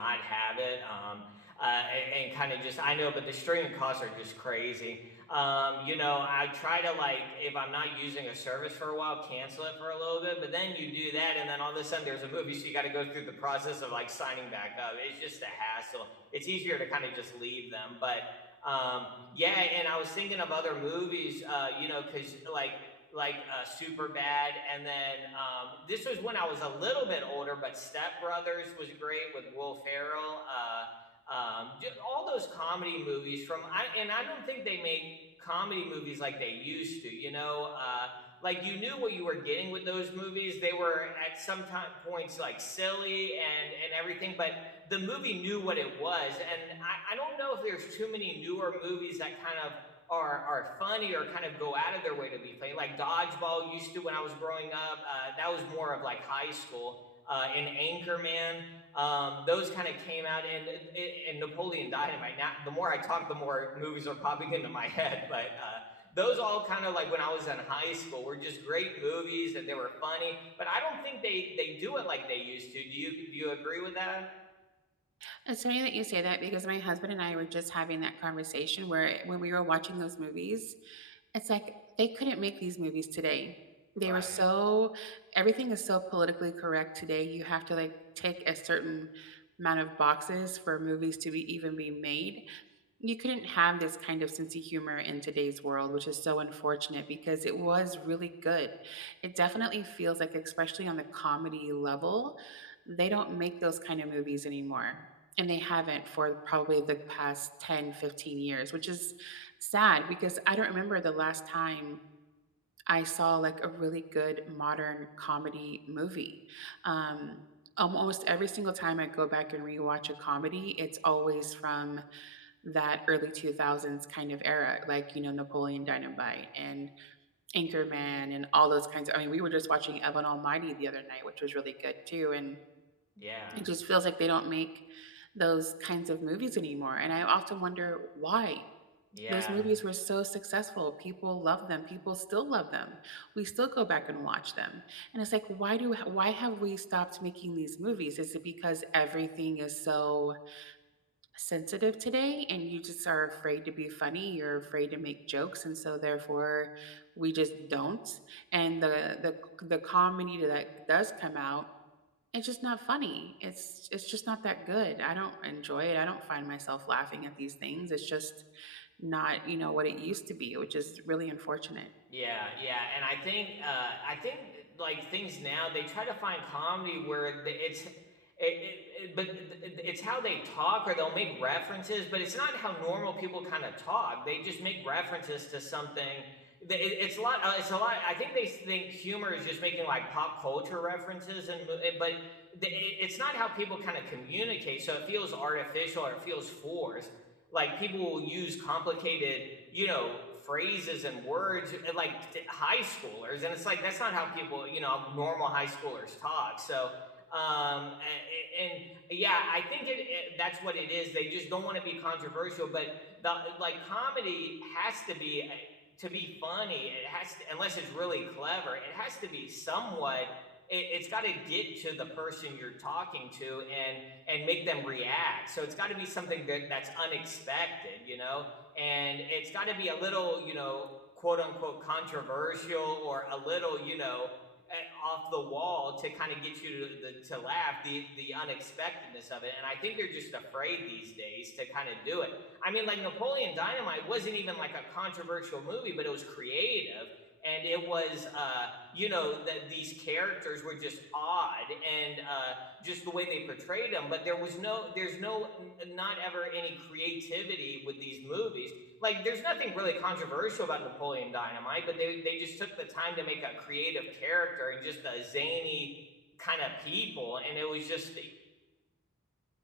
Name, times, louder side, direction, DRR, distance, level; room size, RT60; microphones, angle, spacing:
voice 1, 0.0-16.1 16.3-18.2 18.6-22.7 23.1-30.9 31.3-35.0 35.4-38.1 38.4-44.5 44.8-49.7 50.1-56.9 57.3-58.6 58.9-65.8 66.1-74.3 84.0-84.4 133.2-133.6 139.1-139.6 172.1-177.9 178.4-186.2 186.6-192.2 192.5-197.1 197.5-199.4 199.7-206.9 207.3-208.8 209.1-212.9 213.2-215.6 216.0-220.3 220.7-224.0 224.3-228.5 228.7-230.9 231.2-234.3 234.7-242.3 242.6-247.1 247.4-258.7 259.0-265.9 266.4-268.3, left 1 dB, 15° left, 3 dB, 3.6 m, -35 dB
voice 2, 75.2-81.2 81.5-81.6 82.0-83.5 84.0-92.6 93.0-105.0 105.4-112.0 112.9-117.4 117.8-127.1 127.5-132.6 133.5-138.6 139.3-150.7 151.3-161.6 162.3-168.3 168.5-171.9, right 4 dB, 60° right, 11 dB, 1.3 m, -32 dB
29.5 x 19.0 x 4.9 m, 1.1 s
head